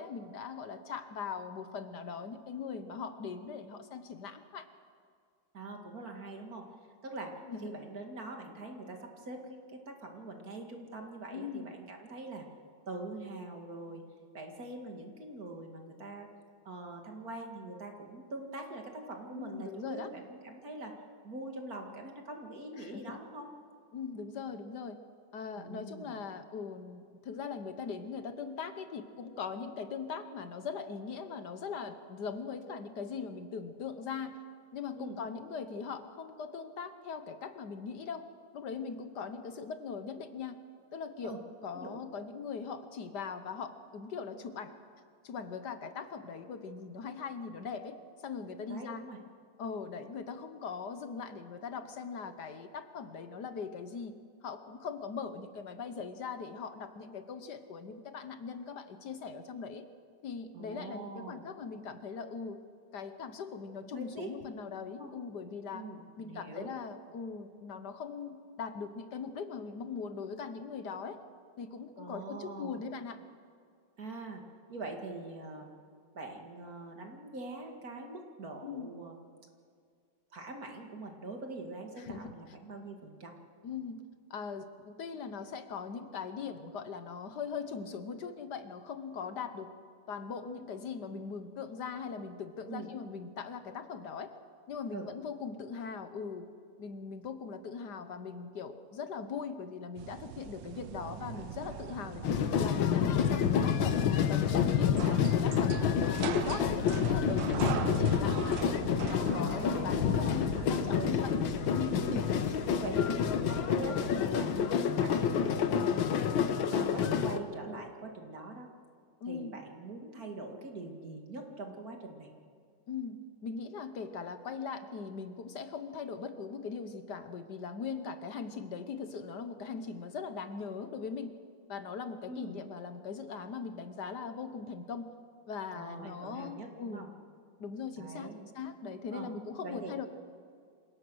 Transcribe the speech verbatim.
mình đã, gọi là, chạm vào một phần nào đó những cái người mà họ đến để họ xem triển lãm á bạn. Đó, cũng rất là hay, đúng hông? Tức là khi bạn đến đó bạn thấy người ta sắp xếp cái cái tác phẩm của mình ngay trung tâm như vậy á, thì Ừm. bạn cảm thấy là tự hào rồi. Bạn xem là những cái người mà người ta, ờ, tham quan thì người ta cũng tương tác với lại cái tác phẩm của mình, Ừm, là đúng nhiều rồi khi đó. bạn cũng cảm thấy là vui trong lòng, cảm thấy nó có một cái ý nghĩa gì đó, đúng hông? Ừm, đúng rồi, đúng rồi. Ờ, nói chung Ừm. là, ừ, thực ra là người ta đến người ta tương tác ấy, thì cũng có những cái tương tác mà nó rất là ý nghĩa và nó rất là giống với cả những cái gì mà mình tưởng tượng ra. Nhưng mà cũng có Ừm. những người thì họ không có tương tác theo cái cách mà mình nghĩ đâu. Lúc đấy mình cũng có những cái sự bất ngờ nhất định nha. Tức là, kiểu, Ừ, ví có dụ? có những người họ chỉ vào và họ, đúng kiểu là, chụp ảnh, chụp ảnh với cả cái tác phẩm đấy bởi vì nhìn nó hay hay, nhìn nó đẹp ấy, xong rồi người ta đi Đấy, ra. đúng rồi. Ờ, đấy, người ta không có dừng lại để người ta đọc xem là cái tác phẩm đấy nó là về cái gì. Họ cũng không có mở những cái máy bay giấy ra để họ đọc những cái câu chuyện của những cái bạn nạn nhân các bạn ấy chia sẻ ở trong đấy ấy. Thì đấy lại là những cái khoảnh khắc Ồ! mà mình cảm thấy là, ừ, cái cảm xúc của mình nó Hơi trùng xuống tiếc, một phần nào đúng đấy. Ừ, hông? bởi vì là Ừm, mình mình cảm thấy hiểu. là, ừ, nó nó không đạt được những cái mục đích mà mình mong muốn đối với cả những người đó ấy, thì cũng cũng có một chút buồn đấy Ồ! bạn ạ. À, như vậy thì, ờ, bạn, ờ, đánh giá cái mức độ, Ừm. ờ, thỏa mãn của mình đối với cái dự án sáng tạo này là khoảng bao nhiêu phần trăm? Ừm, ờ, tuy là nó sẽ có những cái điểm, gọi là, nó hơi hơi trùng xuống một chút như vậy, nó không có đạt được toàn bộ những cái gì mà mình mường tượng ra hay là mình tưởng tượng ra khi mà Ừm. mình tạo ra cái tác phẩm đó ấy, nhưng mà mình vẫn Ừ. vô cùng tự hào. Ừ, mình mình vô cùng là tự hào và mình, kiểu, rất là vui bởi vì là mình đã thực hiện được cái việc đó và mình rất là tự hào về cái việc đấy là mình đã vẽ ra được cái tác phẩm và mình đã thể hiện được cái tác phẩm đấy một cách tốt ở đấy triển lãm mà có được bán cái tác phẩm quan trọng như vậy. Vậy thì quay trở lại quá trình đó đó, thì Ừm. bạn muốn thay đổi cái điều gì nhất trong cái quá trình này? Ừm, mình nghĩ là kể cả là quay lại thì mình cũng sẽ không thay đổi bất cứ một cái điều gì cả, bởi vì là nguyên cả cái hành trình đấy thì thật sự nó là một cái hành trình mà rất là đáng nhớ đối với mình. Và nó là một cái kỷ niệm Ừm. và là một cái dự án mà mình đánh giá là vô cùng thành công. Và Ờ, bạn tự nó hào nhất, ừ, đúng hông? đúng rồi, chính xác, chính Đấy, xác. Đấy, thế nên là ờ, mình cũng không vậy muốn thay thì đổi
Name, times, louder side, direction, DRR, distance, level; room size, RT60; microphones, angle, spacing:
voice 1, 0.0-4.7 7.4-7.6 11.3-11.7 19.3-20.1 22.8-23.2 23.9-25.0 25.3-34.4 34.7-38.3 38.5-40.6 40.9-44.7 45.2-49.0 49.6-54.1 54.4-59.9 60.2-62.6 62.9-65.9 66.2-71.2 71.6-73.2 78.6-78.9 82.0-82.3 83.6-84.0 84.3-89.7 90.1-94.3 94.7-96.5 96.8-104.0 104.3-108.6 109.0-111.4 111.7-112.1 113.2-113.3 119.2-119.6 122.9-131.4 131.7-135.1 135.5-137.1 137.6-140.1, left 5 dB, 65° left, 10 dB, 1.6 m, -40 dB
voice 2, 5.5-6.7 7.0-12.5 12.9-14.0 14.3-16.3 16.6-21.0 21.2-23.5 25.6-26.2 35.0-35.2 41.2-41.4 41.7-42.0 48.7-49.2 60.5-61.5 63.8-64.3 65.0-65.1 65.7-66.7 72.0-72.8 74.0-74.4 74.7-75.7 76.1-79.2 80.3-83.3 92.7-92.9 94.9-95.1 109.3-111.2 112.0-112.2 112.8-113.1 113.5-116.0 116.7-118.7 119.3-122.3 132.3-132.6 135.7-137.1 138.0-138.4 139.1-139.3 139.6-139.9, right 2 dB, 50° right, 3 dB, 2.5 m, -43 dB
sound 1, 100.0-113.0, right 9 dB, 75° right, 1.5 m, -41 dB
sound 2, 102.2-117.4, left 7 dB, 85° left, 1.7 m, -28 dB
27.0 x 17.0 x 6.4 m, 2.2 s
omnidirectional pair, 2.0 m